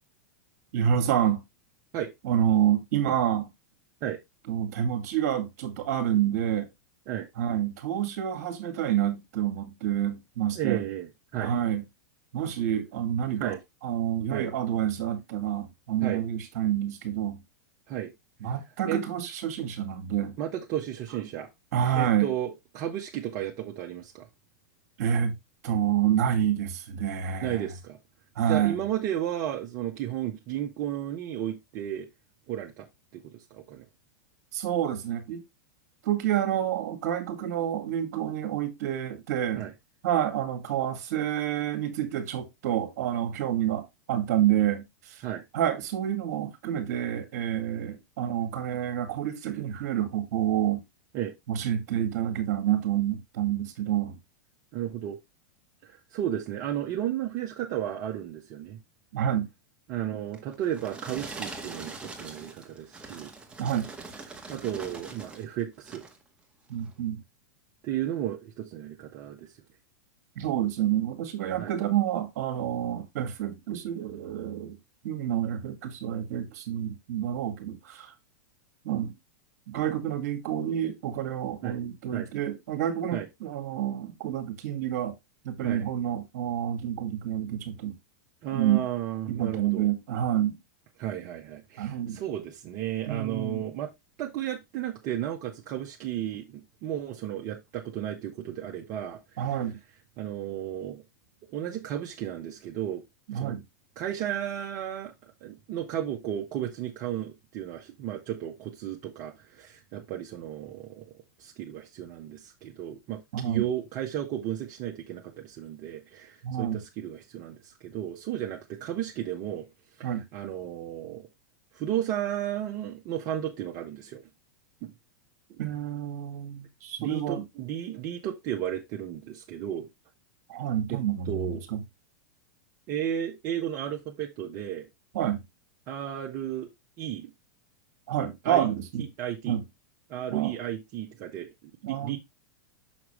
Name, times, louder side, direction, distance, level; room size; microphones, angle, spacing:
voice 1, 0.7-1.4 2.2-3.5 4.5-6.7 7.4-10.8 11.4-11.8 12.3-13.6 13.8-17.4 18.4-20.4 21.7-22.3 25.0-25.4 25.6-27.7 28.4-28.8 34.5-35.4 36.0-39.7 40.0-45.2 45.5-50.8 51.5-54.2 59.1-59.5 63.6-63.9 66.7-67.2 70.4-74.8 75.0-78.1 78.8-79.1 79.7-85.1 85.4-87.9 88.5-88.9 89.3-90.6 91.8-92.2 93.1-93.7 99.4-99.8 103.3-103.6 113.3-113.6 116.4-116.8 120.0-120.2 125.6-127.5 130.5-131.8 135.1-135.4 138.1-139.1 139.5-139.6 140.3-140.6 141.8-142.2, right 10 dB, 65° right, 1.9 m, -28 dB
voice 2, 10.5-11.5 13.4-13.6 14.3-14.5 16.0-16.2 17.9-18.1 18.9-19.0 20.4-21.5 21.9-24.3 27.4-28.0 28.5-32.1 32.5-32.9 33.1-33.9 39.6-39.7 45.2-45.4 51.1-51.3 54.7-55.2 55.8-58.8 59.9-63.3 64.5-66.0 67.8-69.5 71.6-71.7 81.6-81.8 82.1-82.3 83.1-83.3 85.6-85.9 88.4-89.9 91.0-93.9 94.2-99.2 100.2-101.0 101.5-103.0 103.3-103.5 104.0-111.0 111.4-119.7 120.0-121.3 121.7-124.2 124.8-124.9 127.0-129.9 130.9-131.0 131.3-131.6 132.9-134.9 135.9-136.7 137.0-137.3 138.4-138.7 139.2-139.6 140.1-141.5 141.8-142.2, right 11 dB, 45° right, 1.3 m, -33 dB
sound 1, 60.3-65.5 65.8-66.2 66.8-66.9, right 3 dB, 10° right, 1.7 m, -42 dB
6.3 x 5.9 x 3.2 m
hypercardioid pair, 105°, 9 cm